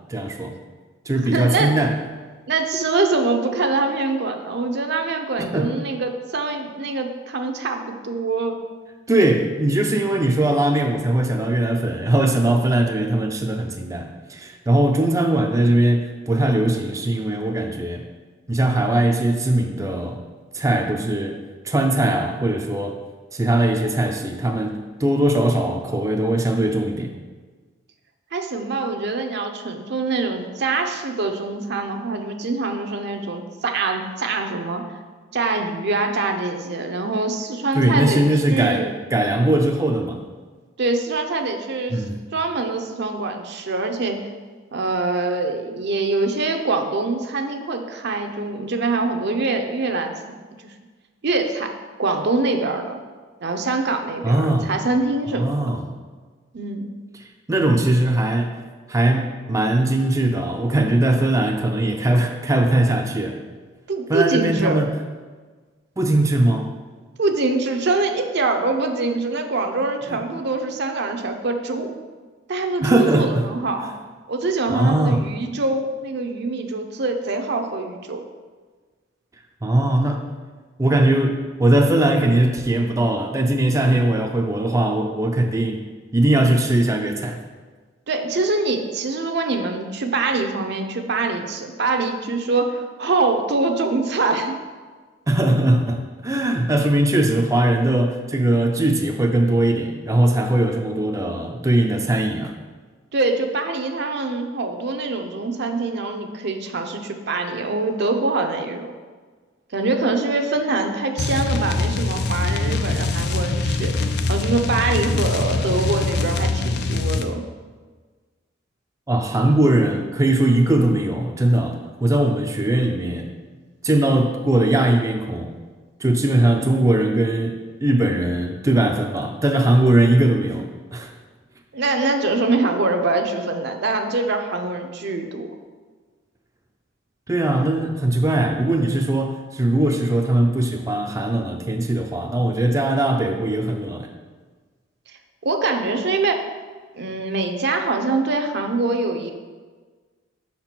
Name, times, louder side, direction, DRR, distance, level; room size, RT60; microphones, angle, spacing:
voice 1, 0.1-0.5 1.1-1.9 5.4-5.7 9.1-18.0 18.5-20.2 20.5-21.4 21.6-23.0 23.3-27.1 37.7-38.8 39.1-40.2 41.9-42.2 54.2-54.7 55.4-56.0 57.5-58.5 58.9-63.4 64.1-64.9 66.0-66.7 70.1-70.2 72.8-73.5 73.8-73.9 74.7-75.3 79.6-80.3 80.8-85.8 86.1-87.4 95.3-102.5 119.1-123.3 123.8-125.6 126.0-131.1 137.3-144.1, right 1 dB, 15° right, 3 dB, 0.4 m, -20 dB
voice 2, 1.3-1.8 2.5-8.6 28.3-34.8 35.3-38.2 38.5-39.0 40.8-42.0 42.3-44.3 44.7-50.1 50.6-50.7 51.2-51.7 52.0-53.0 53.4-55.7 56.5-56.9 63.9-64.8 67.2-72.0 72.5-73.9 74.3-78.2 88.1-94.6 103.1-108.9 109.7-117.4 131.7-135.5 145.4-146.5 146.9-149.3, right 3 dB, 60° right, 5 dB, 0.6 m, -24 dB
sound 1, 111.2-117.3, left 3 dB, 60° left, 0.5 m, -23 dB
5.9 x 4.4 x 5.9 m, 1.4 s
head